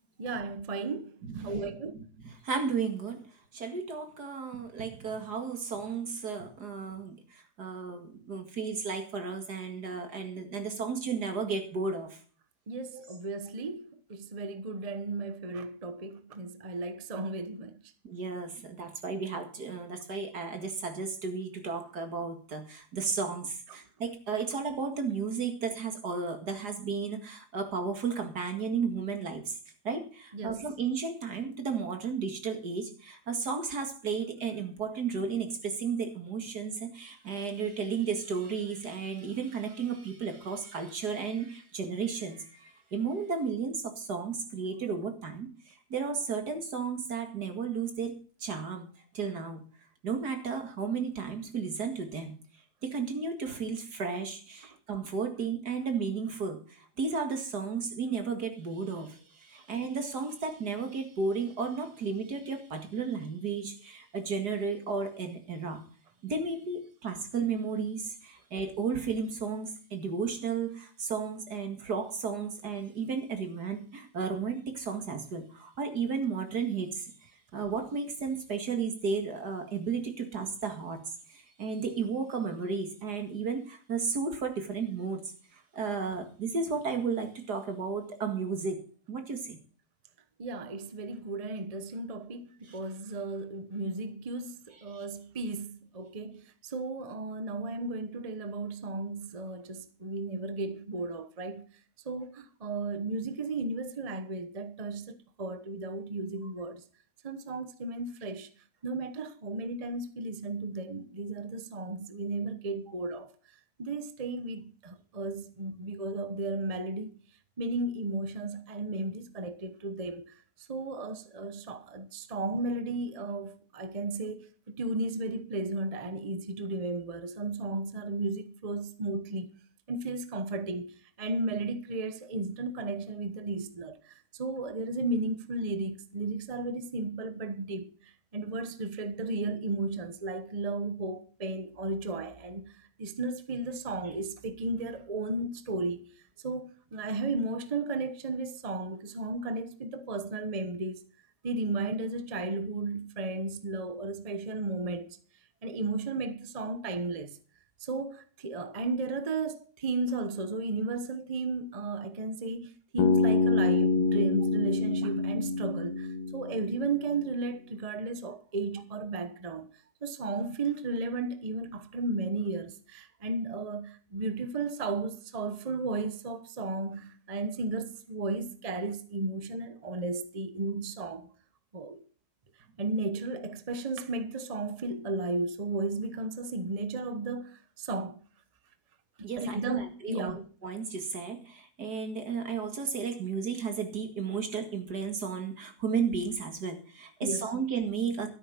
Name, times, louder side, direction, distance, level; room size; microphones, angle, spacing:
voice 1, 0.2-1.9 12.7-17.8 23.7-23.8 30.3-30.6 90.4-101.6 102.0-106.8 107.2-108.5 108.8-113.3 113.8-117.1 117.6-120.3 120.7-129.5 129.9-137.9 138.3-146.1 146.4-151.0 151.4-155.1 155.6-157.4 157.8-166.1 166.3-169.7 170.0-181.3 181.7-182.0 182.8-188.2 189.2-190.5 197.2-197.5, right 2 dB, 30° right, 0.9 m, -34 dB
voice 2, 1.2-3.2 3.5-12.2 12.9-13.1 18.0-29.5 29.8-48.9 49.1-49.6 50.0-52.3 52.8-56.6 57.0-65.8 66.2-77.0 77.5-81.0 81.3-85.2 85.8-88.8 89.1-89.6 92.7-92.8 94.9-95.0 189.2-198.3, right 5 dB, 75° right, 2.6 m, -33 dB
Bass guitar, 163.0-167.1, left 2 dB, 70° left, 1.6 m, -27 dB
13.0 x 8.9 x 5.9 m
omnidirectional pair, 1.7 m